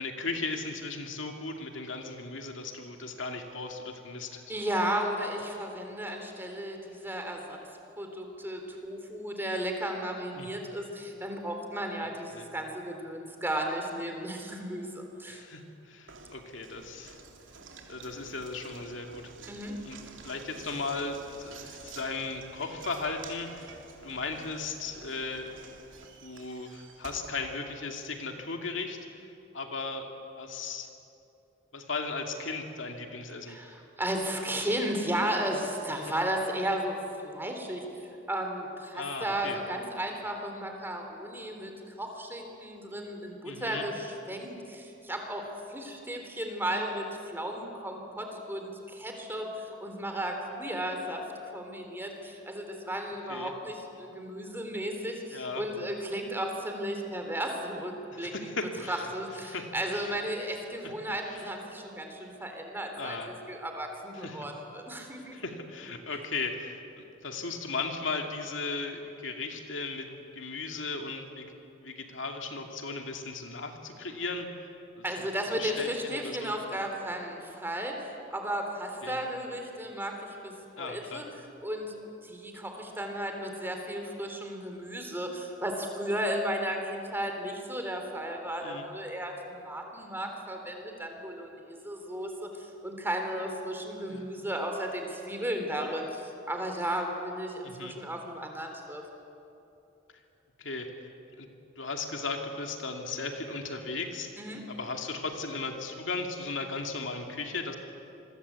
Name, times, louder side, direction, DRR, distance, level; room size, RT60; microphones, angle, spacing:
voice 1, 0.0-4.5 10.4-10.5 12.3-12.5 15.3-17.2 17.9-19.3 19.8-23.7 24.0-25.5 26.2-30.1 30.4-30.9 31.7-33.6 36.0-36.1 38.9-39.6 43.4-43.8 53.3-53.5 55.3-55.6 58.1-59.1 59.4-60.1 60.8-60.9 61.3-61.4 62.2-62.4 63.0-63.3 64.1-64.5 65.3-70.1 70.3-71.5 71.8-74.5 75.0-75.3 75.6-76.5 79.0-79.2 80.8-81.2 88.6-88.9 94.1-94.4 97.6-98.0 100.6-100.9 101.4-101.5 101.8-104.3 104.7-107.8, left 3 dB, 70° left, 3 dB, 2.5 m, -36 dB
voice 2, 4.5-7.6 8.0-15.4 19.5-19.8 33.5-41.7 42.0-51.2 51.5-58.5 58.9-65.4 75.0-81.3 81.6-81.9 82.2-99.0 104.4-104.6, right 1 dB, 10° right, 3 dB, 3.5 m, -34 dB
Knock, 16.1-28.2, right 4 dB, 75° right, 3.1 m, -50 dB
27.0 x 22.5 x 8.4 m, 2.8 s
head